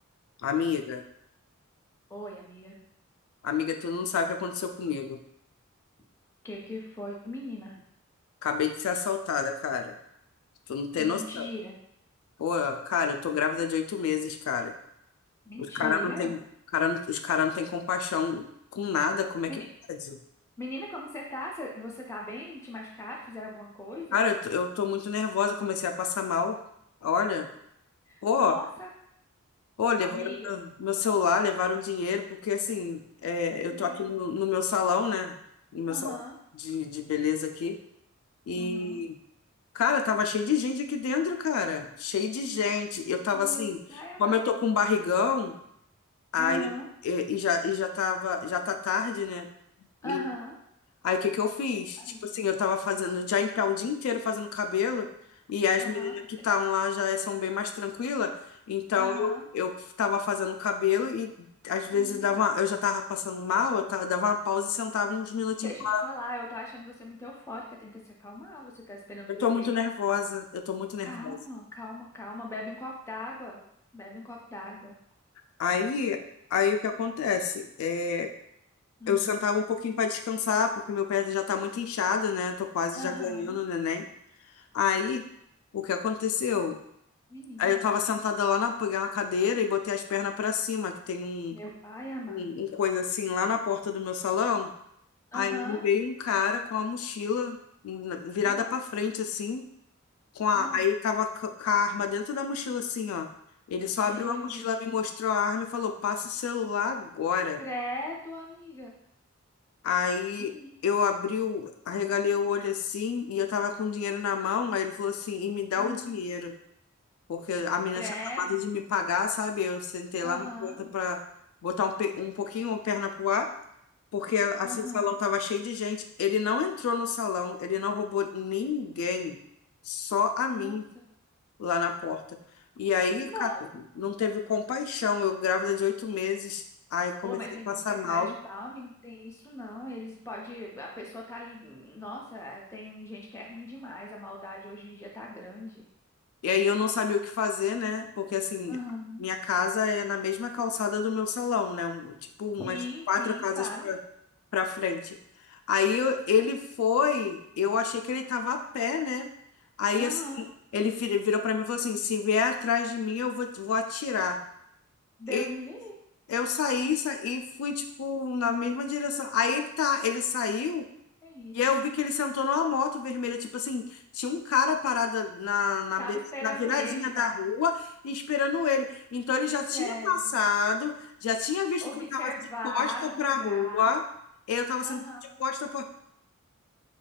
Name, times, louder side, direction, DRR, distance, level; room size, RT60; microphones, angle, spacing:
voice 1, 0.4-1.0 3.4-5.2 8.4-9.9 10.7-11.5 12.4-14.7 15.7-16.4 16.7-18.4 18.7-19.5 19.9-20.2 24.1-26.6 27.0-27.5 28.2-28.5 29.8-35.3 35.7-36.2 36.6-37.8 38.5-39.1 39.7-43.8 44.2-45.5 46.3-46.7 47.0-49.5 50.0-50.3 51.0-55.1 55.5-58.3 58.7-66.0 69.3-71.4 75.6-76.2 76.5-78.3 79.1-84.0 84.7-85.2 85.7-86.8 87.6-91.6 92.3-94.7 95.3-97.6 97.8-99.6 100.4-103.3 103.7-107.6 109.8-110.5 110.8-116.5 117.3-118.0 118.4-121.2 121.6-123.5 124.1-129.4 129.9-130.8 131.6-132.2 132.8-133.5 134.0-136.6 136.9-137.4 137.7-138.3 146.4-148.8 149.2-152.8 153.1-154.0 154.5-155.2 155.5-159.3 159.8-160.1 160.7-164.4 165.3-165.4 166.3-170.9 171.5-180.9 181.2-182.3 182.6-184.0 184.5-185.0 185.4-185.8, left 7 dB, 85° left, 10 dB, 0.3 m, -28 dB
voice 2, 2.1-2.8 6.4-7.8 11.0-11.8 15.5-16.3 19.5-19.6 20.6-24.2 28.1-28.9 30.0-30.5 33.7-34.2 35.9-36.4 38.5-39.1 42.5-42.6 43.3-44.5 46.4-46.9 50.0-50.6 52.0-52.3 55.8-56.4 58.9-59.5 61.9-62.4 65.6-69.8 71.0-73.6 73.9-75.0 79.0-79.2 82.9-83.6 87.3-87.8 91.5-92.5 95.3-95.8 98.4-98.6 100.5-100.9 104.0-104.6 107.6-108.9 110.4-110.7 115.8-116.1 118.0-118.6 120.2-120.8 124.6-125.0 130.4-131.1 133.2-133.6 137.2-145.8 148.7-149.2 152.6-153.9 160.0-160.5 165.2-166.0 171.2-171.8 176.0-177.4 179.7-180.4 181.8-183.9 184.8-185.4, left 1 dB, 15° left, -1 dB, 0.4 m, -39 dB
2.3 x 2.2 x 3.2 m, 0.74 s
head